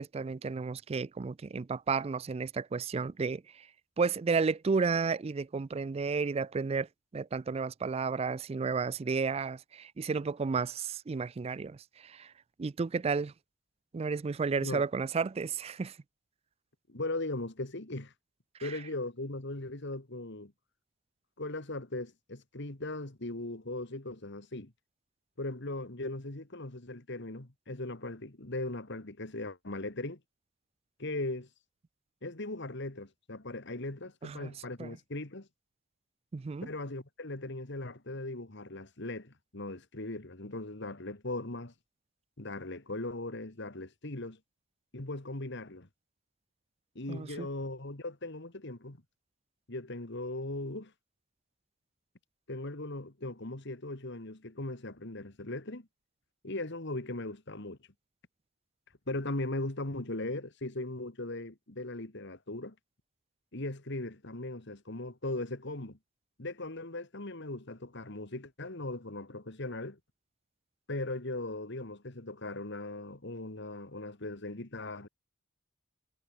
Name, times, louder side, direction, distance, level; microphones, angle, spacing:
voice 1, 0.0-3.4 4.0-6.9 7.1-12.3 12.6-13.3 13.9-16.0 18.6-18.8 34.2-34.5 34.8-34.9 36.3-36.7 47.1-47.5, right 5 dB, 30° right, 0.3 m, -32 dB
voice 2, 16.9-18.1 18.6-20.5 21.4-24.7 25.4-30.2 31.0-31.5 32.2-35.5 36.6-41.7 42.4-44.4 44.9-45.9 47.0-49.0 49.7-50.9 52.5-55.9 56.4-57.8 59.1-62.8 63.5-66.0 66.4-70.0 70.9-75.1, left 2 dB, 55° left, 2.1 m, -38 dB
head